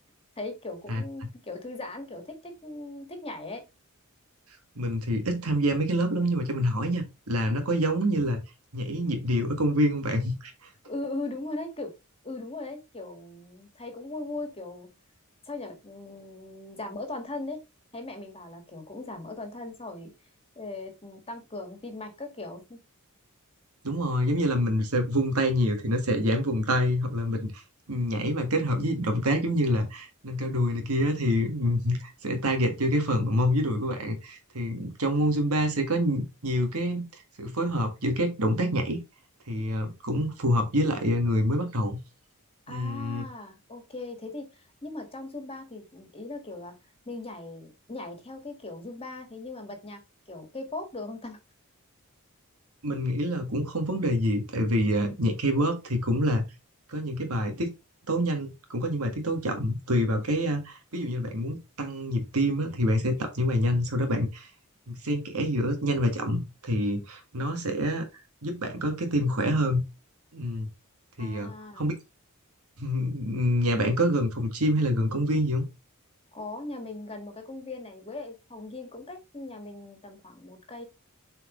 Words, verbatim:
Thấy kiểu À, cũng kiểu thư giãn, kiểu thích thích thích nhảy ấy. mình thì ít tham gia mấy cái lớp lắm, nhưng mà cho mình hỏi nha, là nó có giống như là nhảy nhịp điệu ở công viên không bạn? Ừ, ừ đúng rồi đấy, kiểu ừ đúng rồi đấy, kiểu thấy cũng vui vui, kiểu sao nhỉ, Ừm, giảm mỡ toàn thân đấy. Thấy mẹ mình bảo là kiểu cũng giảm mỡ toàn thân, xong rồi ờ, tăng cường tim mạch các kiểu. Đúng rồi, giống như là mình sẽ vung tay nhiều thì nó sẽ giảm vùng tay, hoặc là mình nhảy và kết hợp với động tác giống như là nâng cao đùi này kia á, thì ừm, sẽ target cho cái phần mông với đùi của bạn. Thì trong môn Zumba sẽ có nhiều cái sự phối hợp giữa các động tác nhảy, thì ờ, cũng phù hợp với lại người mới bắt đầu. Ừm, À, ok, thế thì nhưng mà trong Zumba thì ý là kiểu là mình nhảy nhảy theo cái kiểu Zumba, thế nhưng mà bật nhạc kiểu K-pop được không ta? mình nghĩ là cũng không vấn đề gì, tại vì à, nhạc K-pop thì cũng là có những cái bài tiết tấu nhanh, cũng có những bài tiết tấu chậm, tùy vào cái à, ví dụ như bạn muốn tăng nhịp tim á, thì bạn sẽ tập những bài nhanh, sau đó bạn xen kẽ giữa nhanh và chậm, thì nó sẽ giúp bạn có cái tim khỏe hơn. Ừm, thì à, không À, biết nhà bạn có gần phòng gym hay là gần công viên gì không? có, nhà mình gần một cái công viên này, với lại phòng gym cũng cách nhà mình tầm khoảng một cây.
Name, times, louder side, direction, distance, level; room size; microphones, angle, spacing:
voice 1, 0.4-3.6 10.8-11.9 12.2-14.9 15.5-17.6 17.9-20.1 20.6-22.8 42.7-44.5 44.8-46.7 47.1-50.0 50.3-51.4 71.2-71.9 76.3-80.9, left 2 dB, 25° left, 1.8 m, -39 dB
voice 2, 4.8-8.4 8.7-10.5 23.8-27.6 27.9-37.1 37.4-39.0 39.5-42.0 42.7-43.2 52.8-56.5 56.9-57.7 58.1-64.5 64.9-68.1 68.4-69.8 70.3-70.7 71.2-71.9 72.8-75.7, equal, 75° right, 1.7 m, -26 dB
7.7 x 4.5 x 3.1 m
head